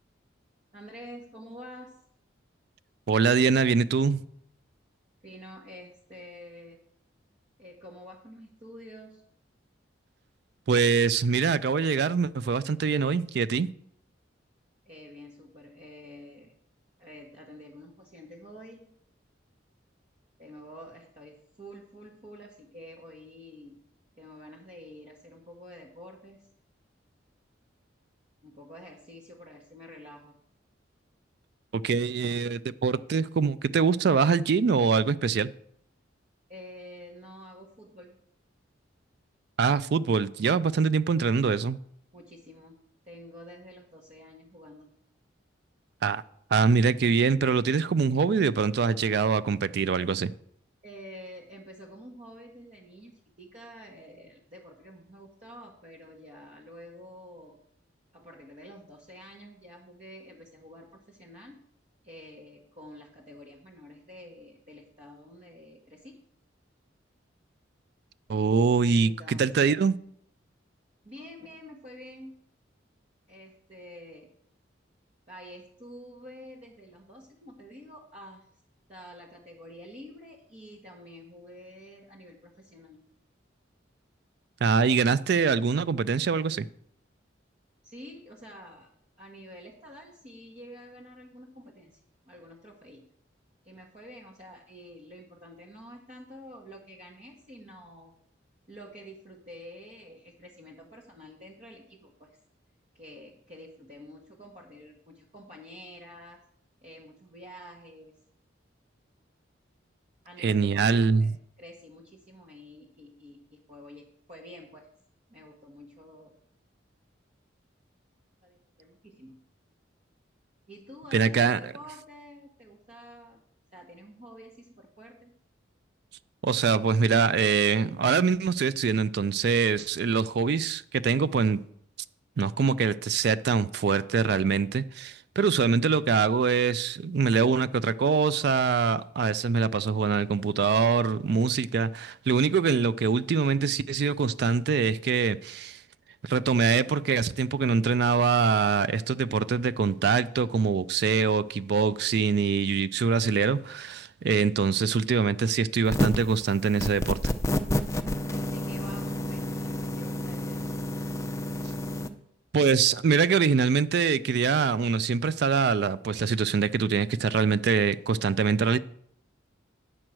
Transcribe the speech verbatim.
Andrés, ¿cómo vas? Hola Diana, ¿viene tú? Fino, este, eh, ¿cómo vas con los estudios? Pues mira, acabo de llegar, me fue bastante bien hoy. ¿Y a ti? Eh, bien, súper. Eh, eh, atendí a algunos pacientes hoy. Tengo, estoy full, full, full, así que hoy tengo ganas de ir a hacer un poco de deportes, un poco de ejercicio para ver si me relajo. Ok, eh, deportes como, ¿qué te gusta? ¿Vas al gym o algo especial? Eh, no hago fútbol Ah, fútbol, llevas bastante tiempo entrenando eso. muchísimo. Tengo desde los doce años jugando. Ah, ah, mira qué bien, pero lo tienes como un hobby y de pronto has llegado a competir o algo así. Eh, empezó como un hobby desde niña, chiquitica, eh, el deporte que más me gustaba, pero ya luego, a partir de los doce años, ya jugué, empecé a jugar profesional eh, con las categorías menores de- del estado donde crecí. Oh, ¿y qué tal te ha ido? Entonces, bien, bien, me fue bien. Este, ahí estuve desde los doce como te digo, hasta la categoría libre y también jugué a nivel profesional. Ah, ¿y ganaste alguna competencia o algo así? Sí, o sea, a nivel estatal sí llegué a ganar algunas competencias, algunos trofeitos. Y me fue bien, o sea, y lo importante no es tanto lo que gané, sino lo que disfruté, el crecimiento personal dentro del equipo, pues, que, que disfruté mucho compartir muchas compañeras, eh, muchos viajes. A nivel Genial. personal, pues, crecí muchísimo y, y, y, y fue, oye, fue bien, pues, me gustó mucho, la disfruté muchísimo. ¿Y tú Ven haces algún acá. deporte? ¿Te gusta? O sea, ¿tienes un hobby así súper fuerte? O sea, pues mira, eh, ahora mismo estoy estudiando, entonces eh, los hobbies que tengo, pues no es como que sea tan fuerte realmente, pero usualmente lo que hago es me leo una que otra cosa, a veces me la paso jugando en el computador, música. Lo único que lo que últimamente sí he sido constante es que retomé porque hace tiempo que no entrenaba estos deportes de contacto como boxeo, kickboxing y jiu-jitsu brasilero. Eh, entonces últimamente sí estoy bastante constante en ese deporte. ¿De qué va más o menos? ¿De qué buscas hacer? Pues mira que originalmente quería, bueno, siempre está la, la, pues la situación de que tú tienes que estar realmente constantemente realizando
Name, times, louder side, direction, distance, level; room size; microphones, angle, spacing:
voice 1, 0.7-2.0 5.2-6.8 7.6-9.2 14.9-16.5 17.0-18.9 20.4-23.8 24.2-26.5 28.4-30.4 32.0-32.4 36.5-38.2 42.1-42.8 43.0-44.9 50.8-57.6 58.1-61.7 62.0-66.2 68.9-69.8 71.0-72.3 73.3-74.3 75.3-78.5 78.9-83.0 87.8-88.9 89.2-92.0 92.2-93.0 93.6-98.2 98.7-102.4 102.9-106.4 106.8-108.1 110.2-111.3 111.6-114.9 115.3-116.3 118.4-119.4 120.7-123.4 123.7-125.4 158.2-160.8, equal, 35° right, 1.1 m, -48 dB
voice 2, 3.1-4.2 10.7-13.7 31.7-35.5 39.6-41.8 46.0-46.2 46.5-50.3 68.3-70.0 84.6-86.7 110.4-111.3 121.1-121.7 126.4-131.6 132.4-145.8 146.2-157.3 162.5-168.8, right 5 dB, 55° right, 0.3 m, -24 dB
sound 1, 155.8-156.3 156.8-162.1, left 1 dB, 15° left, 0.5 m, -29 dB
9.9 x 4.6 x 7.5 m
head